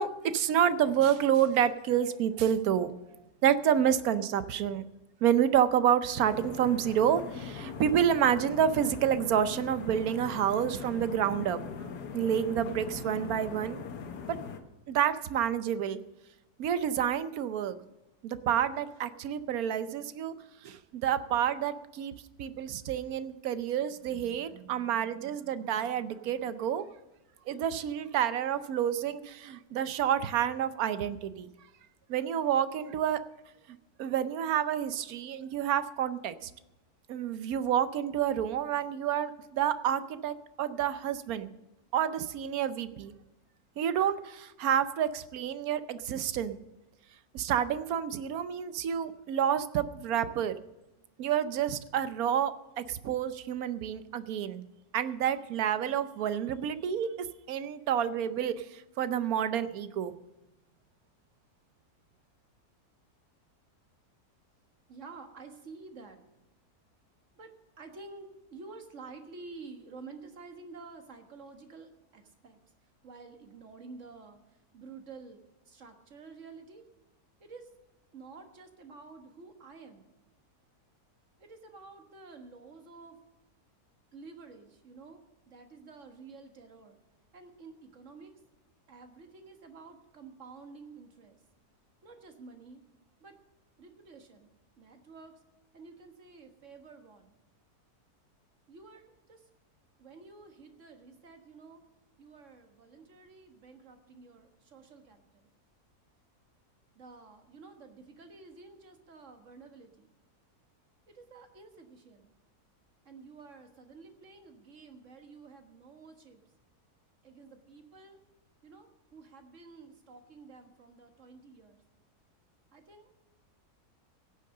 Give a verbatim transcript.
It's not the workload that kills people, though. That's a misconception. When we talk about starting from zero, people imagine the physical exhaustion of building a house from the ground up, laying the bricks one by one. But that's manageable. We are designed to work. The part that actually paralyzes you, the part that keeps people staying in careers they hate or marriages that die a decade ago, is the sheer terror of losing the shorthand of identity. When you walk into a when you have a history and you have context, you walk into a room and you are the architect or the husband or the senior vp, you don't have to explain your existence. Starting from zero means you lost the wrapper. You are just a raw, exposed human being again. And that level of vulnerability is intolerable for the modern ego. Yeah, I see that. But I think you are slightly romanticizing the psychological aspects while ignoring the brutal structural reality. It is not just about who I am, it is about the laws of leverage, you know, that is the real terror. And in economics, everything is about compounding interest, not just money, but reputation, networks, and you can say favor won. You are just, when you hit the reset, you know, you are voluntarily bankrupting your social capital. The, you know, the difficulty isn't just a vulnerability, it is the insufficient. And you are suddenly playing a game where you have no chips against the people, you know, who have been stalking them from the twenty years. I think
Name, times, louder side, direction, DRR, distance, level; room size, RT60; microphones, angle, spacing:
voice 1, 0.0-2.9 3.4-4.8 5.2-11.6 12.1-13.8 14.3-14.4 14.9-16.0 16.6-17.8 18.2-20.3 20.6-22.1 22.4-26.8 27.5-31.5 32.1-33.2 34.0-36.5 37.1-41.5 41.9-43.1 43.8-46.6 47.3-50.6 51.2-54.6 54.9-60.2, right 9 dB, 70° right, 13 dB, 1.1 m, -29 dB
sound 1, 6.1-14.6, left 6 dB, 90° left, 1.6 m, -41 dB
voice 2, 64.9-66.2 67.4-72.6 73.0-76.9 77.4-77.7 78.1-80.1 81.4-83.2 84.1-87.0 87.3-88.4 88.9-91.4 92.0-92.8 93.2-93.4 93.8-94.5 94.8-95.4 95.7-97.3 98.7-99.4 100.0-101.8 102.2-105.5 107.0-110.1 111.1-112.3 113.1-116.4 117.2-118.2 118.6-121.8 122.7-123.3, right 4 dB, 50° right, 6 dB, 1.8 m, -50 dB
17.0 x 7.6 x 6.5 m, 0.99 s
omnidirectional pair, 1.7 m